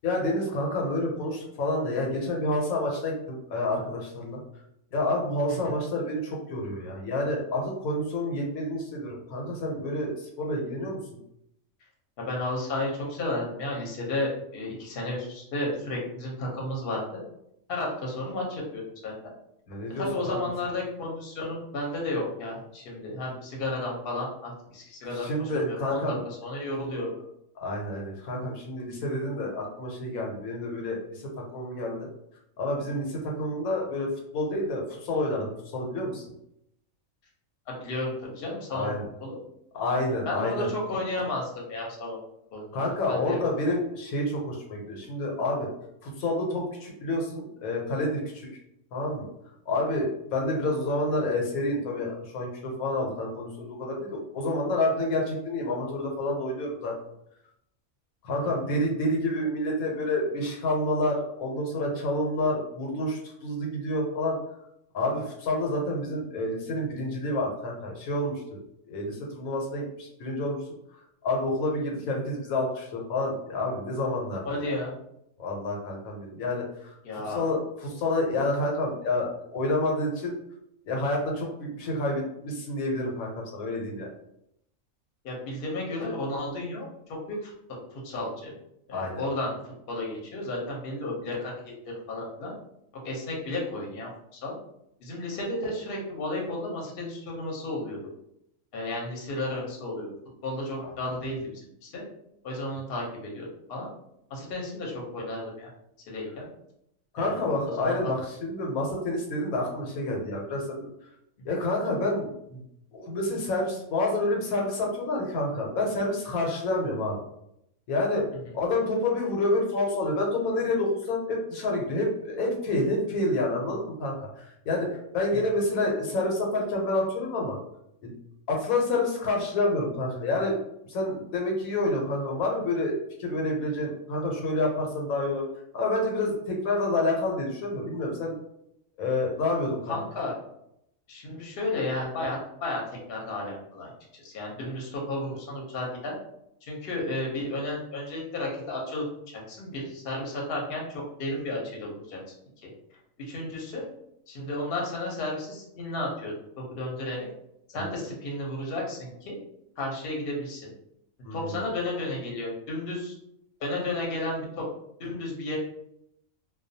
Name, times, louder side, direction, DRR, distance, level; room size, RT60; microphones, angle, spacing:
voice 1, 0.0-4.4 4.9-11.0 19.7-20.4 25.1-26.2 27.6-31.2 31.5-32.1 32.6-35.5 35.7-36.2 38.7-39.1 39.7-40.7 42.7-45.7 46.0-48.5 48.9-49.3 49.7-56.9 58.2-64.4 64.9-68.6 68.9-70.6 71.2-74.7 75.4-76.9 77.3-80.4 80.8-84.1 88.9-89.2 100.8-100.9 107.1-110.9 111.4-112.6 112.9-117.2 117.9-118.3 118.5-127.6 128.0-128.1 128.5-130.6 130.9-135.4 135.7-138.3 139.0-140.0 157.7-157.9 161.2-161.6, left 2 dB, 85° left, 0 dB, 1.1 m, -28 dB
voice 2, 12.2-17.2 17.7-19.1 20.0-26.1 26.4-27.1 37.7-38.9 39.2-39.4 40.0-42.2 42.5-42.8 43.1-43.7 74.4-74.9 77.0-77.5 85.2-86.9 87.3-87.5 88.0-88.5 88.9-91.5 92.1-92.6 93.0-94.5 95.0-98.0 98.7-100.1 100.4-102.1 102.4-103.9 104.3-105.7 106.1-106.5 107.2-107.4 107.8-108.1 139.9-140.3 141.1-142.8 143.1-143.9 144.2-146.1 146.6-152.2 152.6-152.7 153.2-153.9 154.3-157.2 157.7-159.4 159.8-160.7 161.3-163.1 163.6-164.6 165.0-165.6, left 2 dB, 55° left, -2 dB, 0.8 m, -33 dB
2.3 x 2.2 x 2.6 m, 0.77 s
omnidirectional pair, 1.4 m